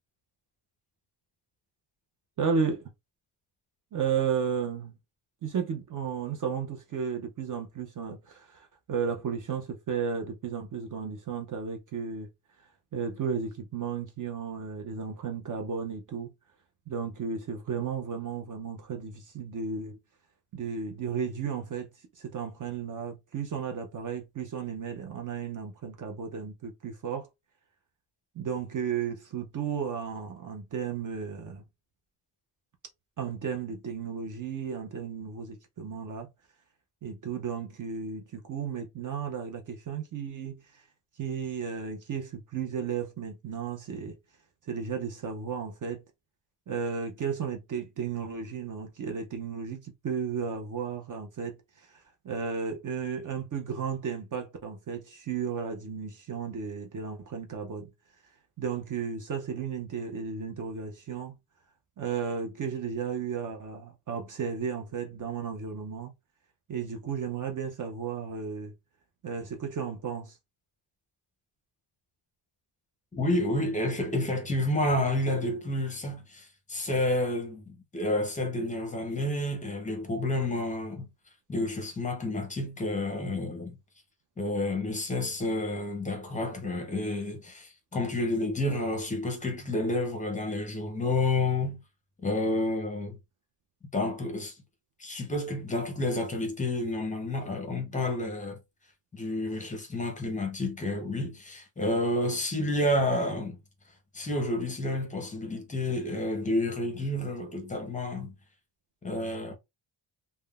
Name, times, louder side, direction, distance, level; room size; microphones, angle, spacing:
voice 1, 2.4-2.9 3.9-4.9 5.4-12.3 12.9-16.3 16.9-20.0 20.5-21.9 22.2-27.3 28.4-31.6 33.2-36.3 37.0-40.8 41.2-44.2 44.6-46.0 46.7-52.0 52.2-57.9 58.6-61.3 62.0-66.1 66.7-68.7 69.2-70.4, right 6 dB, 45° right, 0.5 m, -34 dB
voice 2, 73.1-81.1 81.5-83.8 84.4-91.8 92.2-93.2 93.9-94.6 95.0-98.6 99.1-103.6 104.1-108.3 109.0-109.5, left 1 dB, 15° left, 0.6 m, -30 dB
3.5 x 2.1 x 2.3 m
wide cardioid pair, 175°, 47 cm